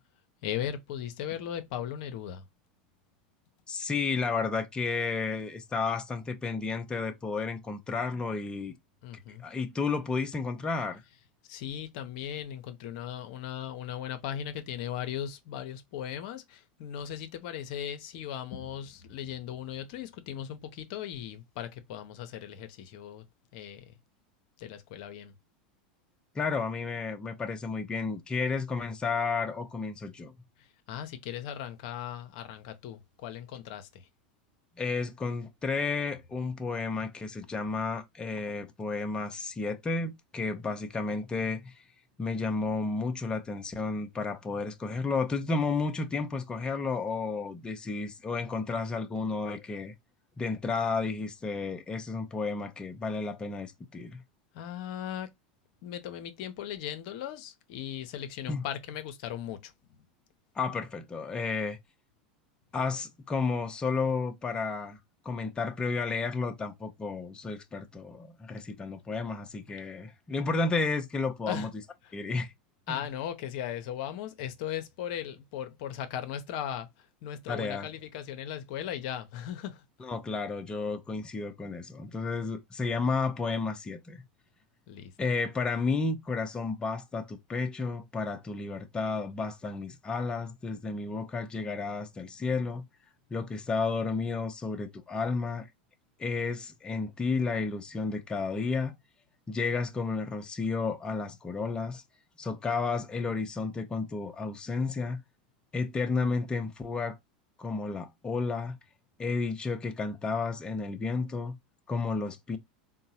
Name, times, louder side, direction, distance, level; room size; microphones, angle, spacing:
voice 1, 0.4-2.4 9.0-9.5 11.5-23.2 23.5-23.9 24.6-25.4 30.6-34.1 54.5-55.3 55.8-60.0 71.5-71.7 72.0-72.1 72.9-79.8 84.9-85.1, left 10 dB, 65° left, 0.6 m, -38 dB
voice 2, 3.7-8.7 9.4-11.0 26.3-30.3 34.8-41.7 42.2-49.9 50.4-54.2 58.5-58.6 60.6-61.8 62.7-65.0 65.2-71.7 72.1-72.5 72.9-73.0 77.5-77.9 80.0-84.2 85.2-92.8 93.3-95.7 96.2-98.9 99.5-102.0 102.4-105.2 105.7-107.2 107.6-108.7 109.2-111.5 111.9-112.6, left 4 dB, 20° left, 0.6 m, -32 dB
3.6 x 2.0 x 2.8 m
hypercardioid pair, 100°, 5 cm